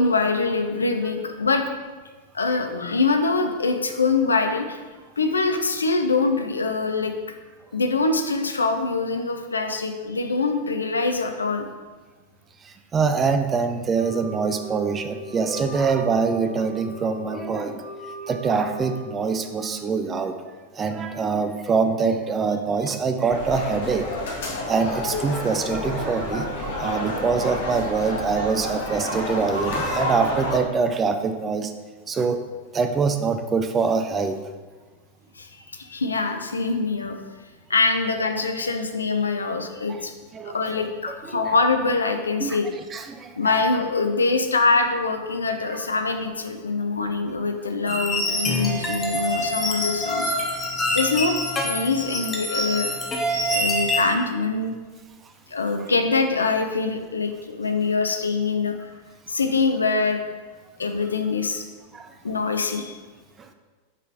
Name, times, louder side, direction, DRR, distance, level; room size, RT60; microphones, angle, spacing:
voice 1, 0.0-1.6 2.3-4.8 5.2-7.1 7.7-11.6 35.4-37.2 37.7-40.1 40.4-42.7 43.4-50.5 50.9-51.4 51.6-52.9 53.5-54.7 55.5-58.8 59.3-60.2 60.8-61.6 62.2-63.0, left 3 dB, 75° left, 6 dB, 0.5 m, -24 dB
voice 2, 12.6-17.9 18.3-20.3 20.7-24.1 24.7-31.7 32.1-32.4 32.7-34.4 39.9-40.0 40.3-40.6 41.3-41.4 42.4-42.6 42.9-43.6 61.9-62.1 63.4-63.5, right 5 dB, 20° right, 7 dB, 0.5 m, -24 dB
Wind instrument woodwind instrument, 13.9-19.6, right 1 dB, 70° right, 1.4 m, -39 dB
sound 1, 23.3-30.6, left 1 dB, 55° left, 1.4 m, -29 dB
sound 2, 47.9-54.0, left 1 dB, 20° left, 1.0 m, -25 dB
5.5 x 3.9 x 4.8 m, 1.3 s
figure-of-eight pair, 90°, 0 cm